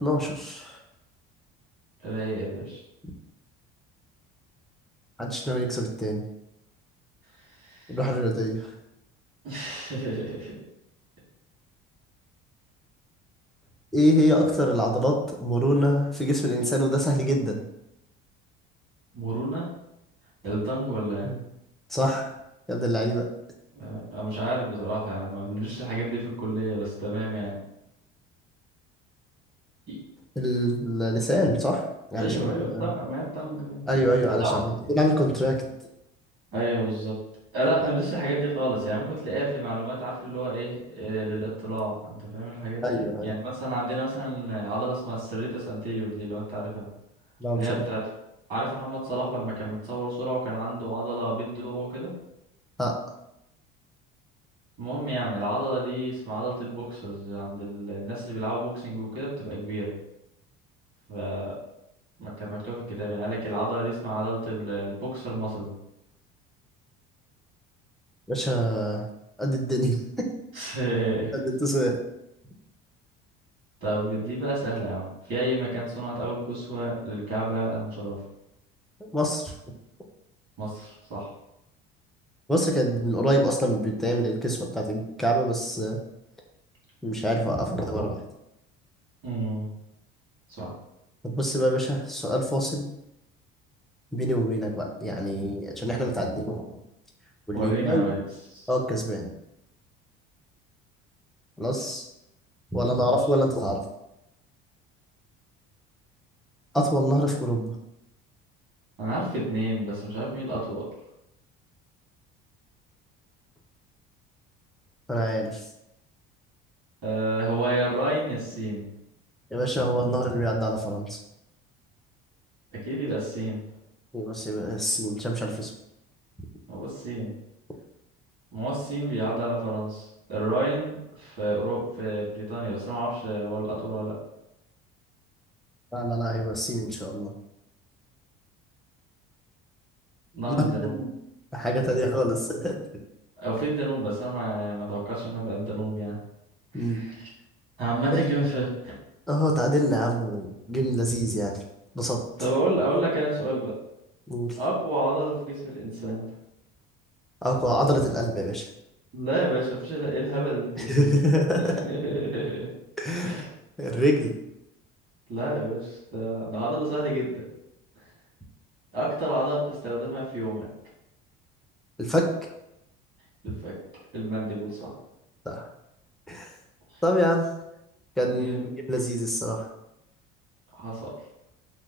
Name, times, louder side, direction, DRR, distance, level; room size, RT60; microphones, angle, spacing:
voice 1, 0.0-0.8 5.2-6.2 7.9-8.7 13.9-17.6 21.2-21.4 21.9-22.3 22.7-23.3 30.4-32.9 33.9-35.7 42.8-43.3 47.4-47.8 52.8-53.0 68.3-69.0 69.4-70.3 71.3-72.0 79.1-79.5 82.5-86.0 87.0-88.2 91.2-92.8 94.1-96.6 97.5-98.0 98.7-99.3 101.6-102.0 102.7-103.8 106.7-107.7 115.1-115.6 119.5-121.2 124.1-125.7 135.9-137.3 140.5-141.1 141.5-142.7 146.7-147.0 148.1-148.2 149.3-151.6 151.9-152.2 154.3-154.6 157.4-158.6 160.9-161.9 163.0-163.4 163.8-164.4 172.0-172.3 175.5-175.7 176.3-176.5 177.0-177.5 178.2-179.7, equal, ahead, -1 dB, 0.3 m, -25 dB
voice 2, 2.0-2.8 7.6-8.0 9.4-10.6 19.1-19.7 20.4-21.3 23.7-27.6 29.9-30.0 32.2-33.8 34.3-34.6 36.5-37.2 37.5-46.9 47.5-48.0 48.5-52.1 54.8-59.9 61.1-61.5 62.2-65.7 70.5-71.4 73.8-78.2 80.6-81.3 89.2-89.7 90.5-90.7 97.5-98.2 98.5-98.7 103.0-103.1 109.0-110.8 115.2-115.3 117.0-118.9 122.7-123.6 126.7-127.3 128.5-134.2 140.3-141.0 143.4-146.2 146.7-147.1 147.8-149.0 152.4-153.7 154.6-156.2 159.1-161.2 161.7-162.7 163.2-163.5 165.3-167.5 168.9-170.7 173.4-173.7 174.1-174.9 176.9-177.0 178.3-178.7 180.8-181.1, right 1 dB, 50° right, -6 dB, 1.5 m, -30 dB
3.0 x 2.0 x 3.5 m, 0.84 s
cardioid pair, 165°, 20 cm